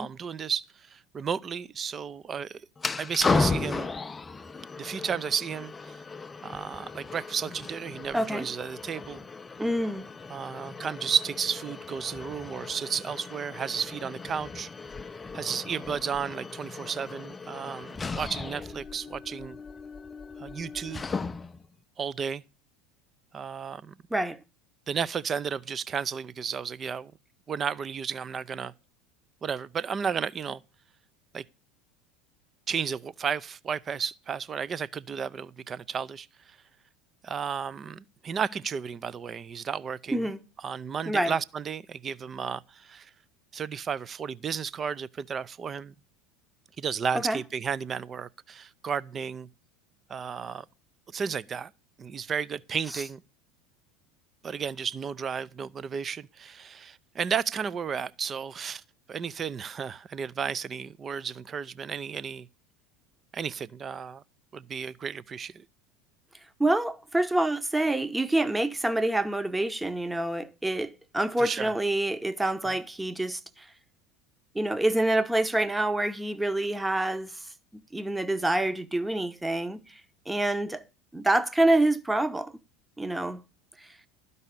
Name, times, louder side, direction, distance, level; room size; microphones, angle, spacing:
voice 1, 0.0-2.6 3.0-3.9 4.8-6.0 6.4-9.3 10.3-14.7 15.3-19.6 20.4-21.2 22.0-22.4 23.3-24.0 24.9-27.1 27.5-28.7 29.4-30.6 31.3-31.4 32.7-36.6 37.2-40.3 40.6-43.1 43.5-45.9 46.8-49.5 50.1-50.6 51.1-51.7 52.0-53.2 54.4-58.8 59.1-62.5 63.3-64.2 64.5-65.6 71.4-71.7, right 6 dB, 30° right, 0.5 m, -33 dB
sound 1, 2.8-21.7, left 4 dB, 20° left, 0.5 m, -35 dB
voice 2, 8.1-8.5 9.6-10.1 24.1-24.4 40.1-40.4 41.1-41.3 47.1-47.4 66.6-73.7 74.5-77.4 77.9-79.8 80.3-80.8 81.1-82.5 83.0-83.4, right 1 dB, 10° right, 0.9 m, -27 dB
12.5 x 5.5 x 8.4 m
hypercardioid pair, 80°, 0 cm